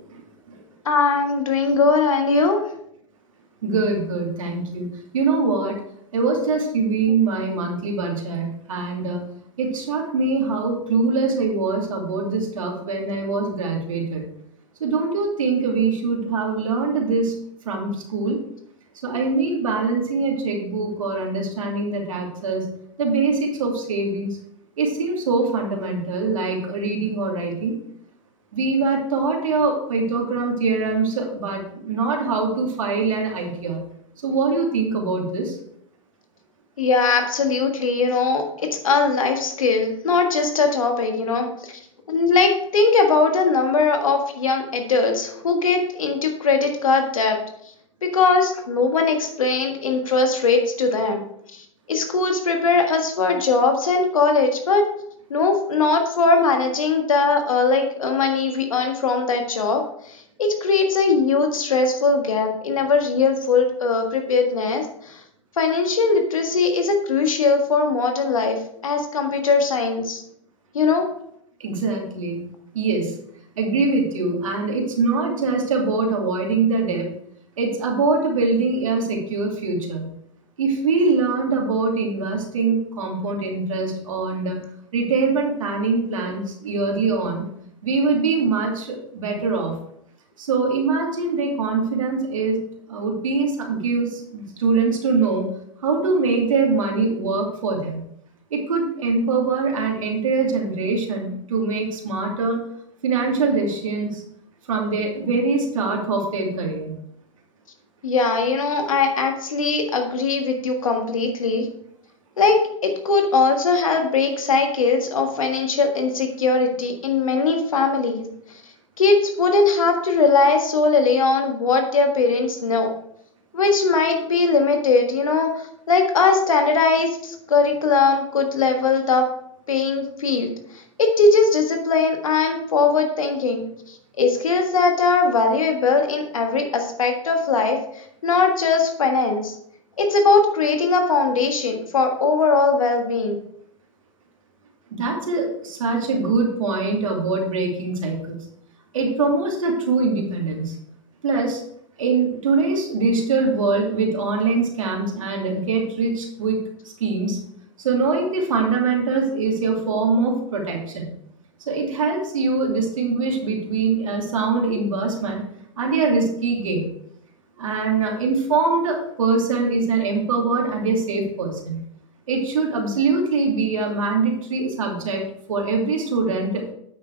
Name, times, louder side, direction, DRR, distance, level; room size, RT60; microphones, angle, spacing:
voice 1, 0.8-2.6 36.8-41.8 42.1-47.4 48.0-51.2 51.5-54.8 55.3-65.2 65.6-70.2 70.7-71.1 108.0-111.7 112.4-118.2 119.0-122.9 123.5-129.2 129.7-130.5 131.0-139.5 140.0-143.4, left 4 dB, 80° left, 5 dB, 1.7 m, -20 dB
voice 2, 3.6-5.8 6.1-9.2 9.6-14.2 14.8-17.4 17.6-18.4 19.0-22.7 23.0-24.3 24.8-27.8 28.5-33.8 34.2-35.6 71.6-72.4 72.7-73.1 73.6-77.1 77.6-80.1 80.6-84.6 84.9-87.5 87.8-89.7 90.4-92.6 92.9-95.5 95.8-98.0 98.5-102.6 103.0-104.2 104.7-106.9 144.9-148.4 148.9-150.7 151.2-151.6 152.0-156.6 157.0-157.4 157.8-161.1 161.7-165.4 165.8-166.9 167.6-171.8 172.3-175.2 175.5-176.6, right 4 dB, 75° right, 0 dB, 2.6 m, -23 dB
8.9 x 6.2 x 4.6 m, 0.70 s
hypercardioid pair, 100°, 17 cm